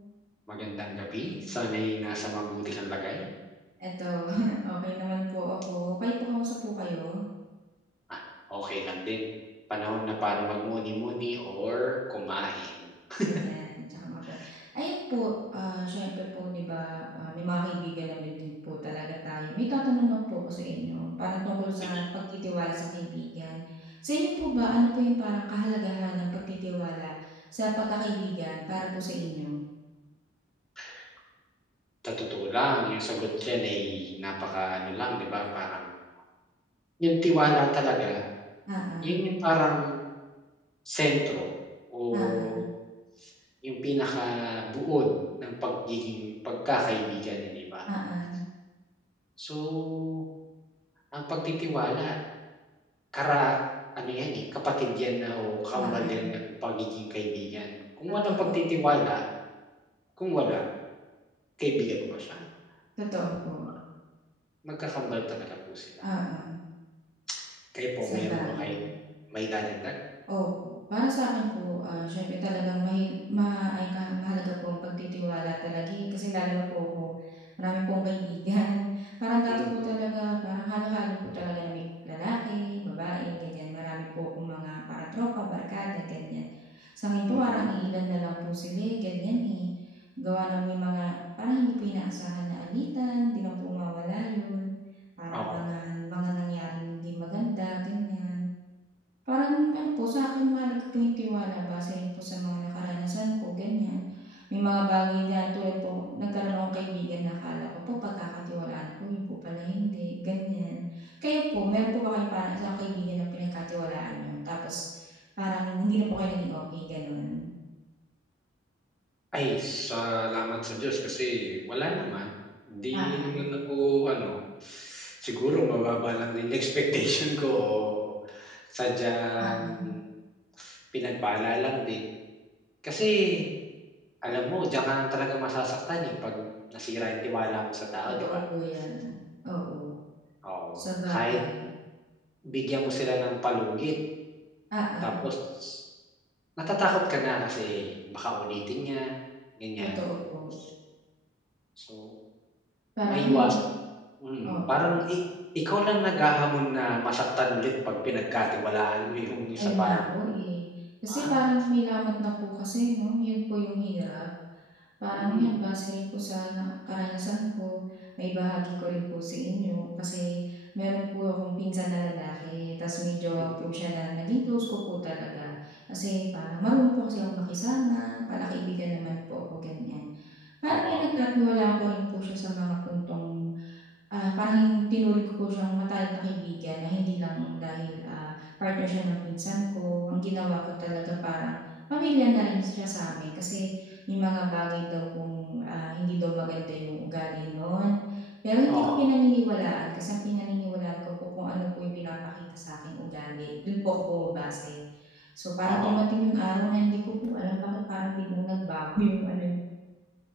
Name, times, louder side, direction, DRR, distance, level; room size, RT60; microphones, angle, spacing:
voice 1, 0.5-3.3 8.1-8.2 8.5-9.3 9.7-13.4 14.2-14.5 30.8-31.1 32.0-36.0 37.0-38.3 39.0-40.0 40.9-41.5 41.9-42.7 43.2-43.3 43.6-47.8 49.4-50.2 51.1-52.2 53.1-53.6 54.0-59.2 60.2-60.6 61.6-62.5 64.6-66.1 67.7-68.9 69.3-70.0 79.5-79.7 87.3-87.6 95.3-95.7 119.3-122.3 122.7-130.0 130.6-132.1 132.8-133.5 134.2-136.4 136.7-138.4 140.4-141.4 142.4-144.0 145.0-145.9 146.6-149.2 149.6-150.0 151.8-152.1 153.1-153.5 154.2-155.2 155.5-160.0 161.1-161.3 165.2-165.6 173.4-173.5 180.7-181.0 198.7-199.0 205.6-206.0, equal, 5° left, -6 dB, 2.6 m, -30 dB
voice 2, 3.8-7.3 13.3-29.6 38.7-39.2 42.1-42.6 47.9-48.4 55.7-56.3 58.2-58.8 63.0-63.7 66.0-66.6 68.1-68.9 70.3-86.4 86.7-89.7 90.2-94.7 95.2-98.5 99.3-117.5 122.9-123.4 129.4-129.9 138.2-139.2 139.4-140.0 140.7-141.7 144.7-145.2 149.8-150.5 153.0-153.6 154.4-155.0 159.6-160.7 161.0-164.3 165.0-167.8 168.2-183.8 184.1-191.6 191.9-204.8 205.1-209.5, right 1 dB, 45° right, -10 dB, 2.7 m, -30 dB
11.5 x 9.3 x 3.0 m, 1.2 s
head